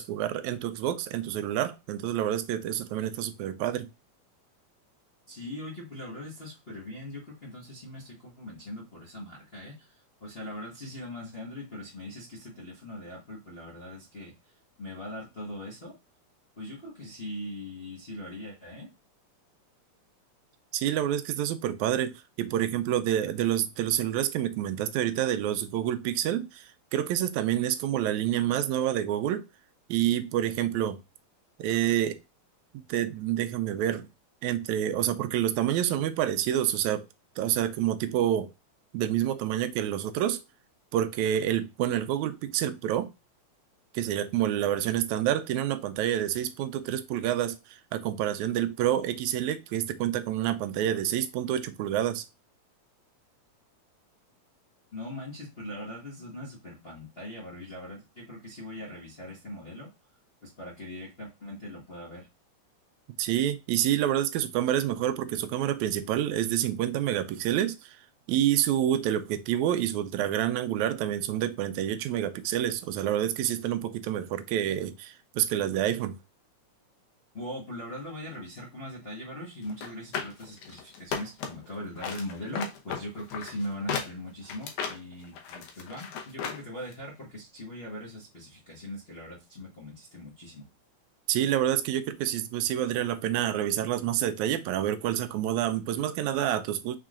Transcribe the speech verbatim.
jugar en tu Xbox, en tu celular. Entonces la verdad es que eso también está súper padre. Sí, oye, pues la verdad está súper bien. Yo creo que entonces sí me estoy convenciendo por esa marca, ¿eh? O sea, la verdad sí he sido más de Android, pero si me dices que este teléfono de Apple, pues la verdad es que me va a dar todo eso, pues yo creo que sí, sí lo haría, ¿eh? Sí, la verdad es que está súper padre. Y por ejemplo, de, de los, de los celulares que me comentaste ahorita, de los Google Pixel, creo que esa también es como la línea más nueva de Google. Y por ejemplo, eh, de- déjame ver entre, o sea, porque los tamaños son muy parecidos, o sea, o sea, como tipo del mismo tamaño que los otros, porque el, bueno, el Google Pixel Pro, que sería como la versión estándar, tiene una pantalla de seis punto tres pulgadas a comparación del Pro X L, que este cuenta con una pantalla de seis punto ocho pulgadas. No manches, pues la verdad es una super pantalla, bro, y la verdad yo creo que sí voy a revisar este modelo, pues para que directamente lo pueda ver. Sí, y sí, la verdad es que su cámara es mejor porque su cámara principal es de cincuenta megapíxeles y su teleobjetivo y su ultra gran angular también son de cuarenta y ocho megapíxeles. O sea, la verdad es que sí están un poquito mejor que, pues, que las de iPhone. Wow, pues la verdad lo voy a revisar con más detalle, Baruch, y muchas gracias por estas especificaciones que me acabas de dar del modelo. Pues yo creo que sí me van a servir muchísimo. Y pues va, yo creo que te voy a dejar porque sí voy a ver esas especificaciones que la verdad sí me convenciste muchísimo. Sí, la verdad es que yo creo que sí, pues, sí valdría la pena revisarlas más a detalle para ver cuál se acomoda, pues más que nada a tus, gu-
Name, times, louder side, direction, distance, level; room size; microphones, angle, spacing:
voice 1, 0.0-3.9 20.7-29.5 29.9-31.0 31.6-32.2 32.7-34.1 34.4-37.1 37.4-38.5 38.9-40.4 40.9-43.1 43.9-52.2 63.2-68.0 68.3-76.2 91.3-97.0, right 11 dB, 80° right, 1.9 m, -28 dB
voice 2, 5.3-16.0 16.6-18.9 54.9-59.9 60.4-62.3 77.3-90.7, left 1 dB, 45° left, 0.7 m, -40 dB
sound 1, 79.7-81.7 82.0-86.6 86.9-87.0, left 6 dB, 90° left, 2.4 m, -35 dB
5.5 x 3.7 x 2.4 m
omnidirectional pair, 3.4 m